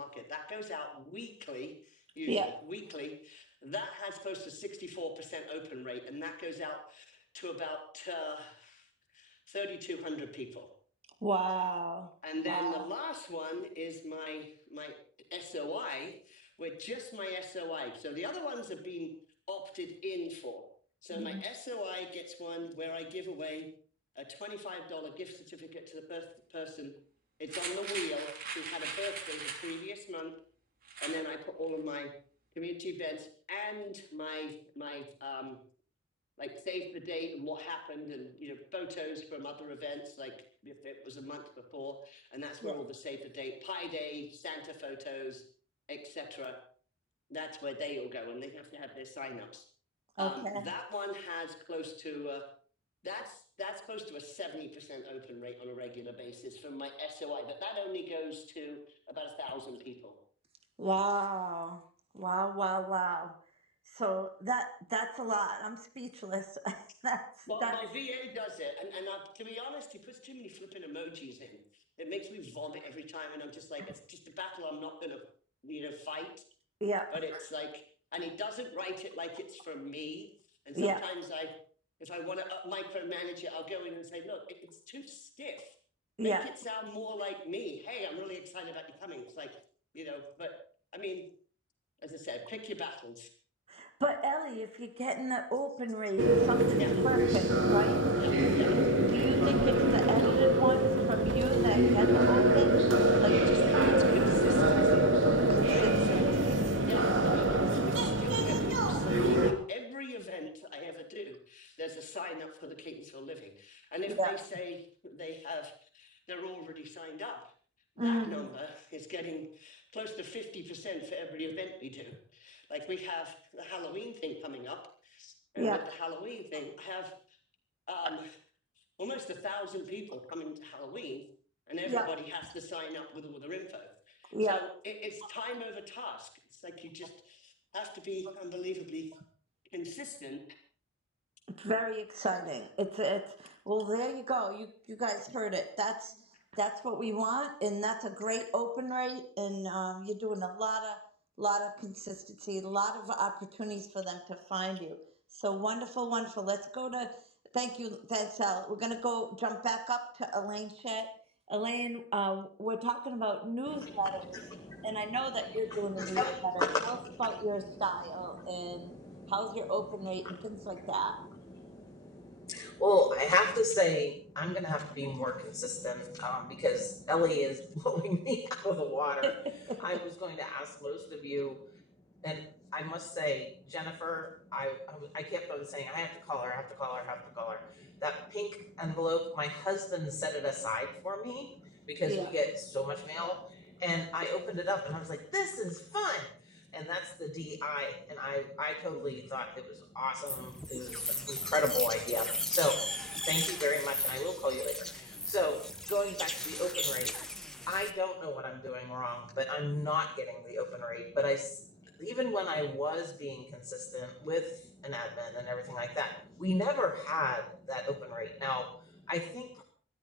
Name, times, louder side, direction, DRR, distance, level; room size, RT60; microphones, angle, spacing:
voice 1, 0.0-8.9 9.1-10.7 12.2-14.9 15.3-19.1 19.5-20.6 21.0-23.7 24.2-26.9 27.4-30.3 31.0-32.1 32.6-35.6 36.4-40.3 40.6-41.4 41.7-45.4 45.9-46.5 47.3-49.6 50.2-52.4 53.0-58.8 59.1-60.1 67.5-71.6 72.0-75.2 75.6-76.3 77.1-77.7 78.1-80.3 80.7-81.5 82.0-84.4 84.9-85.7 86.2-89.5 89.9-90.5 90.9-91.2 92.0-93.3 96.8-96.9 98.2-98.3 98.5-98.7 103.1-106.3 106.6-114.8 115.0-117.4 118.0-124.8 125.0-127.1 127.9-128.3 129.0-131.2 131.7-139.1 139.7-140.4, left 2 dB, 45° left, 3 dB, 4.0 m, -41 dB
voice 2, 11.2-12.1 12.5-12.8 21.1-21.4 42.6-42.7 50.2-50.7 60.8-61.8 62.1-63.3 63.9-66.8 67.0-67.2 67.6-67.7 76.8-77.0 80.7-81.0 86.2-86.4 93.7-98.0 98.7-102.8 103.2-103.3 105.5-105.9 106.1-106.8 114.1-114.3 118.0-118.5 125.6-125.8 131.9-132.1 134.3-134.6 141.6-146.1 146.5-151.0 151.4-154.2 154.5-155.0 155.4-157.1 157.5-161.1 161.5-164.4 164.8-168.9 169.3-171.1 179.2-179.3 179.7-179.8 192.1-192.3, right 2 dB, 30° right, 8 dB, 1.8 m, -34 dB
sound 1, 27.5-29.8 30.8-31.2 31.6-31.7, right 5 dB, 50° right, 3.3 m, -40 dB
sound 2, 96.2-109.5, right 1 dB, 85° right, 2.5 m, -26 dB
voice 3, 164.3-167.3 167.8-167.9 168.4-169.3 170.2-170.9 171.5-179.3 179.8-181.8 182.2-182.4 182.7-207.2 207.7-211.6 212.0-219.6, left 2 dB, 20° left, 2 dB, 1.9 m, -34 dB
sound 3, 200.3-207.9, left 1 dB, 5° left, 1.3 m, -36 dB
22.5 x 14.0 x 4.4 m, 0.43 s
head